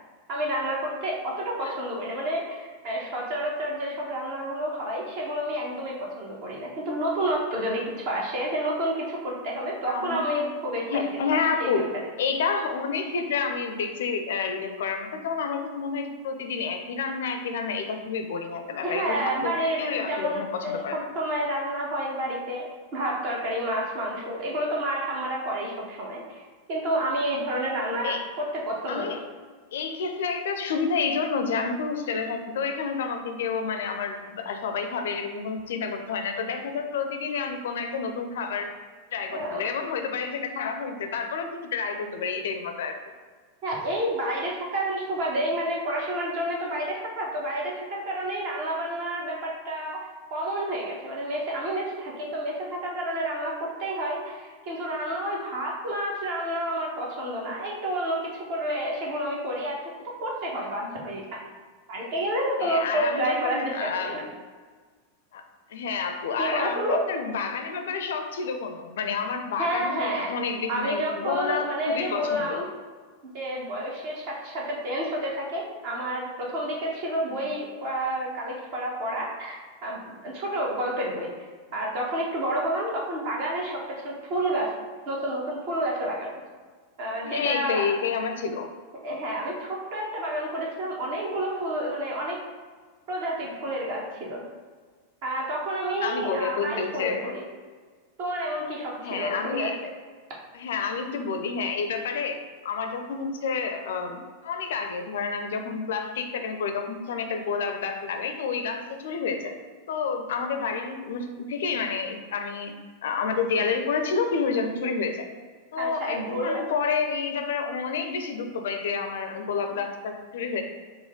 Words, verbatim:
আমি রান্না করতে অতটা পছন্দ করি না, মানে আহ, সচরাচর যেসব রান্নাগুলো হয় সেগুলো আমি একদমই পছন্দ করি না, কিন্তু নতুনত্ব যদি কিছু আসে যে নতুন কিছু করতে হবে তখন আমি খুব হ্যাঁ এক্সাইটেড হ্যাঁ থাকি আপু, এই ব্যাপারে। এটা অনেক ক্ষেত্রে আমি দেখছি রিলেট করার মতো। তখন আমার কাছে মনে হয় যে প্রতিদিন একই রান্না একই রান্না এটা খুবই বোরিং একটা ব্যাপার, এই জন্য হ্যাঁ মানে কেউই আসলে যেমন এরকম পছন্দ করে না। সবসময় রান্না হয় বাড়িতে, ভাত তরকারি মাছ মাংস, এগুলো তো মা ঠাম্মারা করেই সব সময়, কিন্তু আমি এই ধরনের রান্না এ- করতে পছন্দ আমি করি। এই ক্ষেত্রে একটা সুবিধা এই জন্য যে আমি তো হোস্টেলে থাকি, তো এখানে তো আমাকে কেউ মানে আমার সবাই খাবে এরকম কোনো চিন্তা করতে হয় না। তো দেখা যায় প্রতিদিনই আমি কোনো একটা নতুন খাবার ট্রাই করতে পারি, এবং হয়তো পারে সেটা খারাপ হয়েছে তারপরেও কিন্তু ট্রাই করতে পারি, এটাই মতো আর কি। হ্যাঁ এই বাইরে থাকার সুবাদে, মানে পড়াশোনার জন্য তো বাইরে থাকা, তো বাইরে থাকার কারণে রান্না বান্নার ব্যাপারটা কমন হয়ে গেছে, মানে মেসে, আমি মেসে থাকি তো মেসে থাকার কারণে রান্না করতেই হয়, কিন্তু রান্না হয় ভাত মাছ রান্না আমার পছন্দ না, একটু অন্য কিছু করলে সেগুলো আমি করি, আর কিছু তো করতে হয় বাচ্চাদের এখানে, বাড়িতে গেলে তো হ্যাঁ আর আমি ট্রাই যখন করার চেষ্টা করি। আহ, হ্যাঁ আপু, কি আর বলো? আপনার আপনার বাগানের ব্যাপারে শখ ছিল কোনো? মানে আমার হ্যাঁ বাগান হ্যাঁ, অনেক বেশি আমি পছন্দ, যখন মানে ওই খুবই যে পছন্দ। বললাম যে বয়সের সাথে সাথে চেঞ্জ হতে থাকে, আমার প্রথম দিকে ছিল বই কালেক্ট করা পড়া, আম, ছোট গল্পের বই, আর যখন একটু বড় হলাম তখন বাগানের শখটা ছিল ফুল গাছ, নতুন নতুন ফুল গাছ লাগানো, আহ, হ্যাঁ যেটা, এইটাই এইটাই আমার ছিল। হ্যাঁ আমি ছোট্ট একটা বাগান করেছিলাম, অনেকগুলো ফুল, মানে অনেক প্রজাতির ফুলের গাছ ছিল, আহ, তখন আমি আমি বলি করতে প্রায় হচ্ছে, ফুল করি। তোমার এমন কি শখ ছিল হ্যাঁ ফুল আমি গাছ? একটা, হ্যাঁ আমি একটু বলি, হ্যাঁ এই ব্যাপারে আমার যখন হচ্ছে আহ, অনেক আগে ধরেন আমি যখন ক্লাস সিক্স সেভেন পড়ি তখন হচ্ছে আমি একটা গোলাপ গাছ লাগাই, তো ওই গাছটা চুরি হয়েছে। তো আমাদের বাড়ির থেকেই মানে আমি আহ, আমাদের দেয়ালের উপরে ছিল কিভাবে যেন চুরি হয়েছে। তো আচ্ছা এখন আচ্ছা। আমি পরে এই ব্যাপারে অনেক বেশি দুঃখ পাই যে আমার গোলাপ গাছটা চুরি হয়েছে।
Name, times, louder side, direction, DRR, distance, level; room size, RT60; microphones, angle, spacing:
voice 1, 0.3-11.0 11.6-11.8 18.8-20.7 21.1-22.7 22.9-26.4 26.7-29.2 39.3-39.6 43.6-50.0 50.3-59.9 60.2-61.5 61.9-64.2 66.4-67.0 69.6-70.3 70.7-72.6 73.2-79.6 79.8-81.3 81.7-83.8 84.0-84.7 85.1-86.3 87.0-87.9 89.0-92.4 93.1-94.4 95.2-97.4 98.2-99.7 114.8-114.9 115.7-116.6, right 1 dB, 45° right, -2 dB, 1.0 m, -29 dB
voice 2, 9.9-10.2 10.8-11.9 12.2-21.1 28.0-28.3 28.9-29.2 29.7-38.7 39.1-43.0 62.6-64.2 65.3-65.4 65.7-72.7 77.3-77.4 87.2-88.7 96.0-97.3 99.0-99.8 100.5-102.4 102.6-109.5 109.9-112.7 113.0-115.3 115.7-120.6, left 5 dB, 60° left, 6 dB, 0.4 m, -29 dB
4.5 x 2.1 x 3.6 m, 1.5 s
figure-of-eight pair, 90°, 0 cm